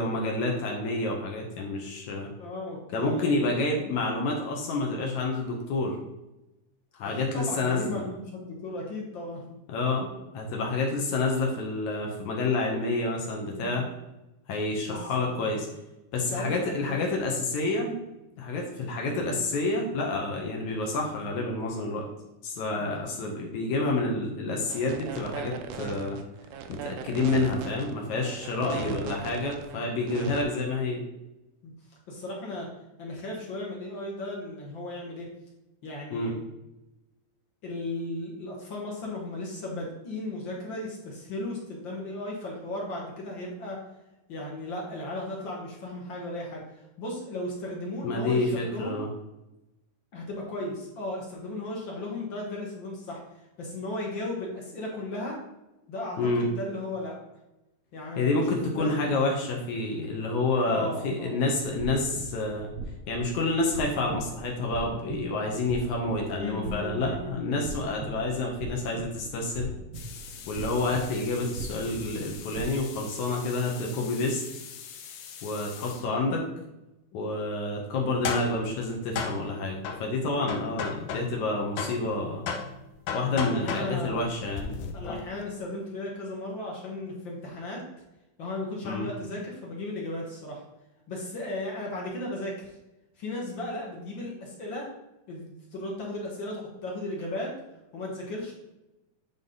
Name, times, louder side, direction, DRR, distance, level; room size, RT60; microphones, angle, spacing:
voice 1, 0.0-2.3 2.9-6.0 7.0-8.0 9.7-13.9 14.5-15.7 16.1-18.0 18.4-22.1 22.4-26.2 26.7-31.0 36.1-36.3 48.0-49.1 56.2-56.5 58.2-62.7 63.1-69.7 70.5-74.4 75.4-76.4 77.1-82.4 83.1-84.8 88.8-89.1, left 2 dB, 70° left, 0 dB, 2.2 m, -29 dB
voice 2, 2.4-3.5 7.0-9.6 13.5-13.8 14.9-15.6 16.2-17.0 17.6-17.7 19.1-19.3 22.8-22.9 28.6-29.2 31.6-31.7 32.1-32.7 33.0-35.3 35.8-36.3 37.6-43.8 44.3-49.0 50.1-53.2 53.6-55.4 55.9-57.2 57.9-58.4 58.8-59.1 60.7-61.3 66.3-67.6 77.1-77.2 80.3-80.5 83.2-84.2 84.9-87.8 88.4-90.6 91.1-92.7 93.2-94.9 95.3-97.5 97.9-98.5, left 2 dB, 50° left, -2 dB, 1.5 m, -36 dB
sound 1, 24.6-30.4, right 7 dB, 85° right, 2.2 m, -38 dB
sound 2, 61.5-72.7, right 2 dB, 60° right, 1.6 m, -40 dB
sound 3, 69.9-76.1 77.9-81.5 81.8-85.4, left 6 dB, 85° left, 2.4 m, -37 dB
9.4 x 3.6 x 3.9 m, 0.93 s
omnidirectional pair, 3.8 m